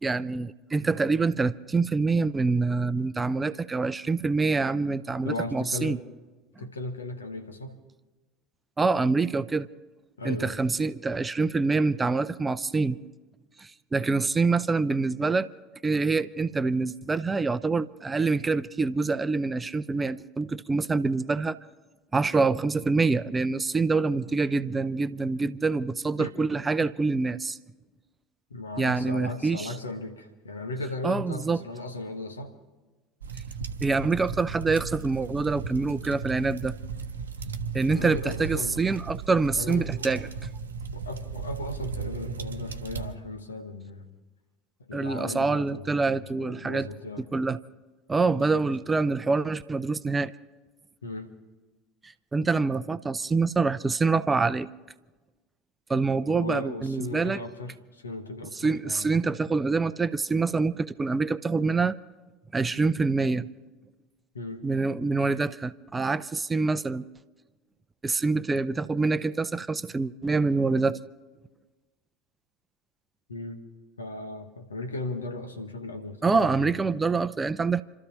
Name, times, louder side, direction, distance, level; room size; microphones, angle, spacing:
voice 1, 0.0-6.0 8.8-9.7 10.2-13.0 13.6-15.5 15.8-21.6 22.1-27.6 28.8-29.7 31.0-31.6 33.8-36.7 37.7-40.3 44.9-46.9 47.2-47.6 48.1-50.3 52.3-54.7 55.9-57.4 58.6-62.0 62.5-63.5 64.6-67.1 68.0-71.0 76.2-77.8, right 4 dB, 15° right, 0.6 m, -26 dB
voice 2, 5.2-6.0 6.6-7.8 10.2-10.6 26.2-26.3 26.8-26.9 28.5-32.5 37.9-38.8 39.6-40.3 40.9-44.1 44.9-47.3 48.3-48.6 51.0-51.3 56.3-59.1 64.3-64.6 73.3-73.6 74.0-76.7, left 2 dB, 80° left, 1.3 m, -37 dB
sound 1, 33.2-43.1, right 5 dB, 75° right, 0.8 m, -36 dB
29.5 x 13.5 x 3.0 m
figure-of-eight pair, 70°, 0 cm